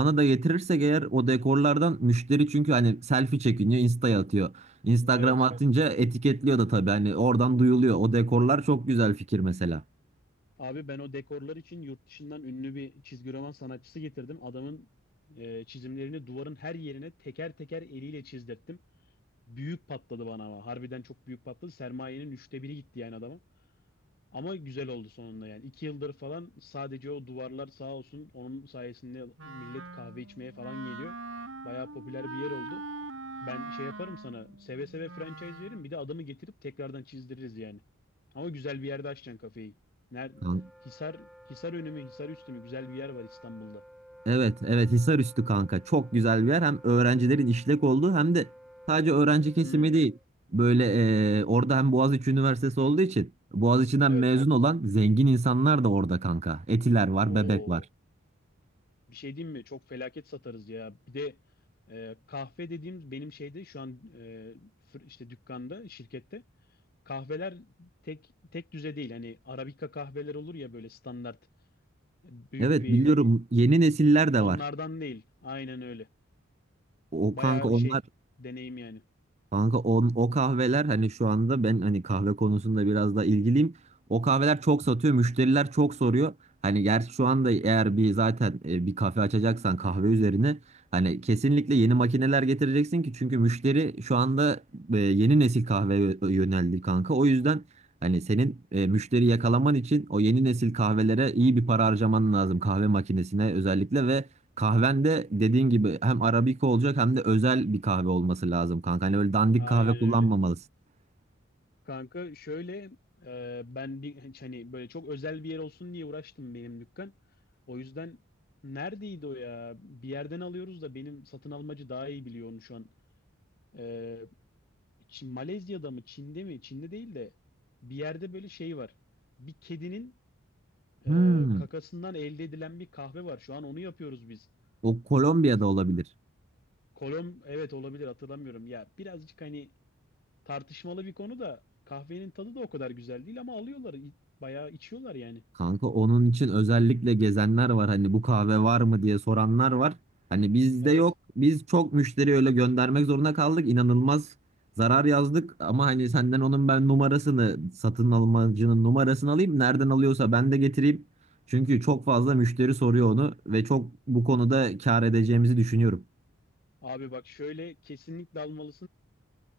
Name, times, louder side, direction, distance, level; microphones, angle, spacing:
voice 1, 0.0-9.8 40.4-40.6 44.3-48.5 48.9-50.1 50.5-57.8 72.6-74.6 77.1-78.0 79.5-83.7 84.1-86.3 86.6-90.6 90.9-97.6 98.0-104.3 104.6-110.6 131.1-131.6 134.8-136.0 145.6-150.0 150.3-154.3 154.8-161.0 161.5-166.0, right 3 dB, 30° right, 0.6 m, -24 dB
voice 2, 5.0-5.3 10.6-14.9 15.3-18.8 19.5-23.4 24.3-31.1 31.6-32.8 33.4-37.8 38.3-39.7 40.1-40.4 40.8-43.8 49.6-49.9 54.1-54.2 57.3-57.8 59.1-61.4 61.9-66.4 67.1-71.4 72.2-73.1 74.4-76.1 77.3-78.0 78.4-79.0 109.6-110.3 111.9-113.0 113.2-117.1 117.7-118.2 118.6-122.9 123.7-124.3 125.1-127.3 127.8-128.9 129.4-130.1 131.0-134.5 135.5-135.7 137.0-139.7 140.5-141.6 141.9-144.1 144.4-145.4 150.8-151.0 166.8-168.9, left 3 dB, 45° left, 0.8 m, -39 dB
Wind instrument woodwind instrument, 29.4-35.9, right 3 dB, 65° right, 3.1 m, -42 dB
Wind instrument woodwind instrument 2, 40.3-50.2, equal, ahead, 1.7 m, -53 dB
head